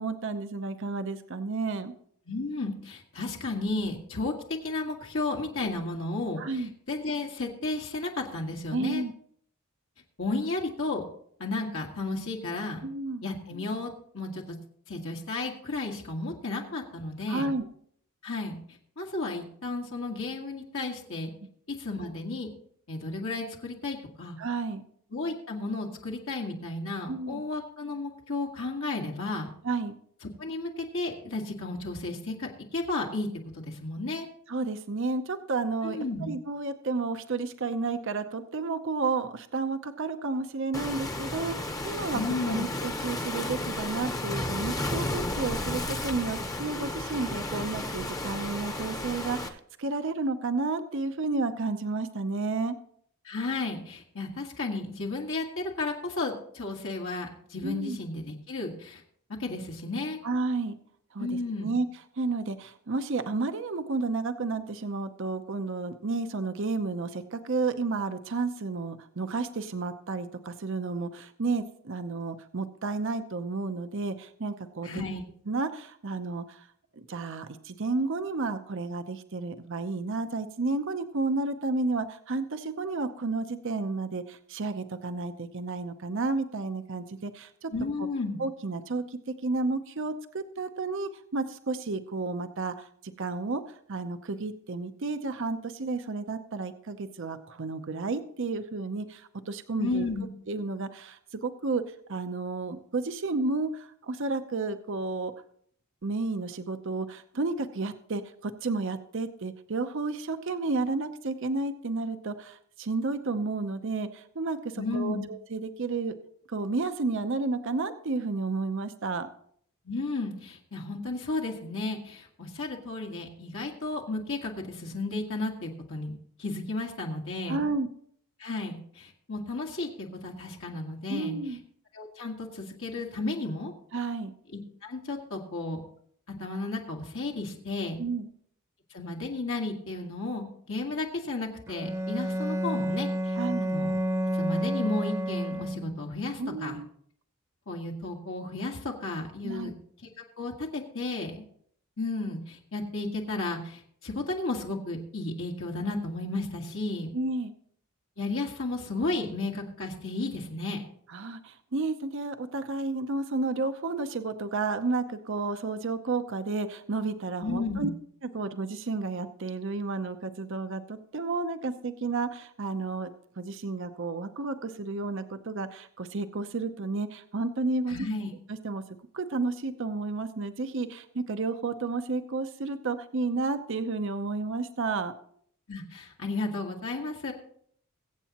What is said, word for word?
思ったんですが、いかがですかね？うん、確かに長期的な目標みたいなものをはい。全然設定してなかったんですよええ。ね。ぼんやりと、あ、なんか楽しいからうん。やってみよう、もうちょっと成長したいくらいしか思ってなかったので、はい。はい。まずは一旦そのゲームに対して、いつまでに、え、どれぐらい作りたいとか、はい。どういったものを作りたいみたいなうん。大枠の目標を考えれば、はい。そこに向けて、だ時間を調整していかいけばいいってことですもんね。そうですね。ちょっとあうの、やっぱりん。どうやってもお一人しかいないから、とってもこう負担はかかるかもしれないですけど、今うはもっとね、ん。集中するべきだなっていうこう目標設定をすることによって、ご自身でこううまく時間の調整がつけられるのかなっていう風には感じましたね。はい。いや、確かに自分でやってるからこそ、調整は自分自うん。身でできるわけですしね。はい、そううですね。ん。なので、もしあまりにも今度長くなってしまうと、今度ね、そのゲームのせっかく今あるチャンスも逃してしまったりとかするのも、ね、あの、もったいないと思うので、なんかこう適はい。切な、あの、じゃあいちねんごにはこれができてればいいな、じゃあいちねんごにこうなるためには、半年後にはこの時点まで仕上げとかないといけないのかなみたいな感じで、ちょっうとこう大ん。きな長期的な目標を作った後に、まず少しこうまた時間をあの区切ってみて、じゃあ半年でそれだったらいっかげつはこのぐらいっていう風に落とし込うんでいくっん。ていうのがすごくあのご自身もおそらくこうメインの仕事をとにかくやって、こっちもやってって、両方一生懸命やらなくちゃいけないってなるとしんどいと思うので、うまくそこを調うん。整できる、こう目安にはなるのかなっていう風に思いました。うん。いや、ほんとにそうですね。おっしゃる通りで、意外と無計画で進んでいたなっていうことに気づきましたのはで、い。はい。もう楽しいっていうことは確かなので、うん。それをちゃんと続けるためにも、はい。一旦ちょっとこう、頭の中を整理して、うん。いつまでに何っていうのを、ゲームだけじゃなくて、イラストの方もね、はい。あの、いつまでにもういっけんお仕事を増やすとうん。か、こういう投稿を増やすとかいはい。う計画を立てて、うん、やっていけたら、仕事にもすごくいい影響だなと思いましたえし、え。やりやすさもすごい明確化していいですね。はい。ね、それはお互いのその両方の仕事がうまくこう相乗効果で伸びたら、うほんとにん。なんかこうご自身がやっている今の活動がとってもなんか素敵なあの、ご自身がこうワクワクするようなことがこう成功するとね、ほんとにご自はい。身としてもすごく楽しいと思いますので、ぜひなんか両方とも成功するといいなっていう風に思いました。あ、ありがとうございます。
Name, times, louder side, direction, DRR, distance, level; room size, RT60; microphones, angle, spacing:
voice 1, 0.0-1.9 6.4-6.7 8.7-9.1 12.8-13.2 17.3-17.7 24.4-24.8 27.1-27.4 29.6-30.0 34.5-52.8 57.6-58.0 60.2-60.8 61.1-61.9 62.2-75.0 75.5-76.7 77.0-87.7 88.4-93.6 93.9-100.1 100.5-101.8 102.1-105.3 106.0-116.1 116.5-119.3 127.5-127.9 131.1-131.6 133.9-134.3 138.0-138.3 143.4-143.7 146.4-146.9 149.4-149.7 157.1-157.5 161.1-167.9 168.3-178.0 178.5-178.8 179.1-185.1, right 3 dB, 60° right, 9 dB, 0.7 m, -31 dB
voice 2, 2.3-9.0 10.2-11.1 11.4-12.8 13.2-14.6 14.9-17.5 18.2-18.6 19.0-21.3 21.7-22.5 22.9-24.4 25.1-29.5 30.2-33.3 33.5-34.3 35.8-36.3 42.1-42.7 53.2-59.0 59.4-60.2 61.2-61.7 74.8-75.2 87.7-88.4 99.8-100.3 114.7-115.3 119.8-127.7 128.4-131.6 131.9-133.7 134.5-135.8 136.4-137.9 138.9-144.0 144.3-146.8 147.7-149.7 150.0-150.1 150.4-151.4 152.0-157.1 158.2-160.8 167.4-167.9 177.9-178.3 185.7-187.3, left 2 dB, 65° left, -1 dB, 1.6 m, -33 dB
Waves surf, 40.7-49.5, left 1 dB, 15° left, 0.9 m, -33 dB
Bowed string instrument, 141.7-146.1, equal, 15° right, 0.9 m, -30 dB
22.0 x 8.3 x 2.9 m, 0.63 s
head